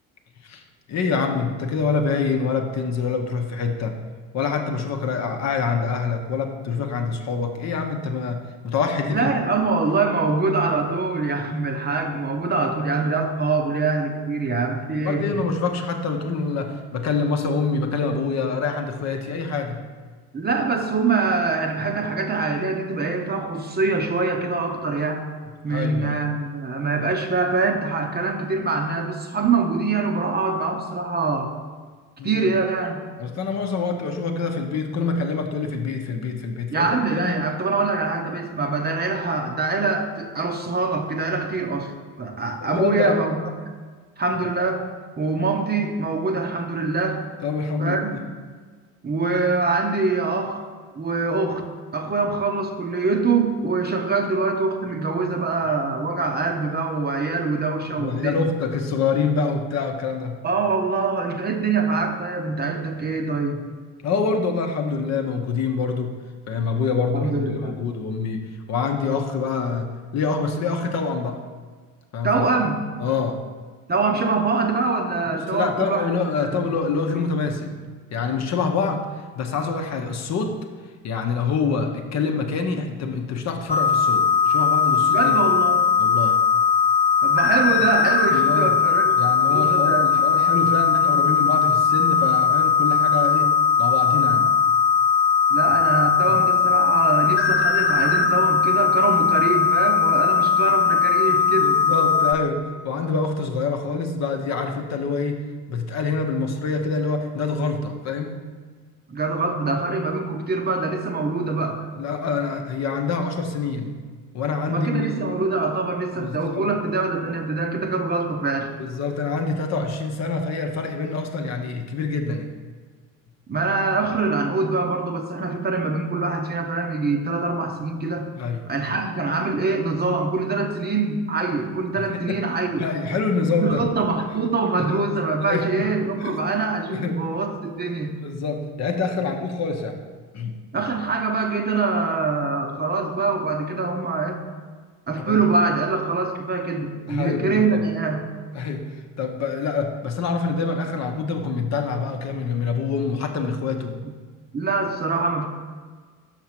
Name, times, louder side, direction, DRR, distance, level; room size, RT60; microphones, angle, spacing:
voice 1, 0.9-4.0 4.3-9.3 15.0-19.8 25.7-26.2 32.2-32.5 33.2-37.5 42.6-43.2 44.4-44.5 47.4-48.2 58.0-60.4 64.0-66.2 66.5-71.4 72.1-72.5 73.0-73.4 75.3-77.8 78.1-80.6 81.0-85.3 86.0-86.4 88.3-88.7 89.2-93.5 93.8-94.5 96.3-96.4 100.7-100.8 101.6-105.4 105.7-108.4 111.6-114.0 114.3-115.2 116.1-116.7 118.8-122.5 128.4-128.7 132.0-132.4 132.8-134.1 135.4-135.9 136.2-136.4 136.9-137.3 138.2-140.0 140.3-140.6 145.3-145.4 147.1-147.8 148.5-154.0, left 4 dB, 45° left, 4 dB, 0.9 m, -26 dB
voice 2, 9.1-15.4 20.3-25.2 25.6-31.5 32.2-33.0 36.7-41.9 42.2-43.4 44.2-44.8 45.2-47.3 47.8-48.1 49.0-50.7 50.9-51.6 51.9-58.5 60.4-63.6 67.1-67.8 72.2-72.8 73.9-76.1 76.4-77.0 85.1-85.9 87.2-89.1 89.5-90.1 95.5-101.8 109.1-111.8 114.7-118.7 123.5-128.3 128.7-133.2 133.6-138.2 140.7-144.4 145.1-148.2 154.5-155.5, right 3 dB, 25° right, 4 dB, 0.8 m, -24 dB
sound 1, 83.7-102.3, left 6 dB, 25° left, 1.4 m, -19 dB
5.9 x 5.7 x 4.4 m, 1.5 s
hypercardioid pair, 60°, 38 cm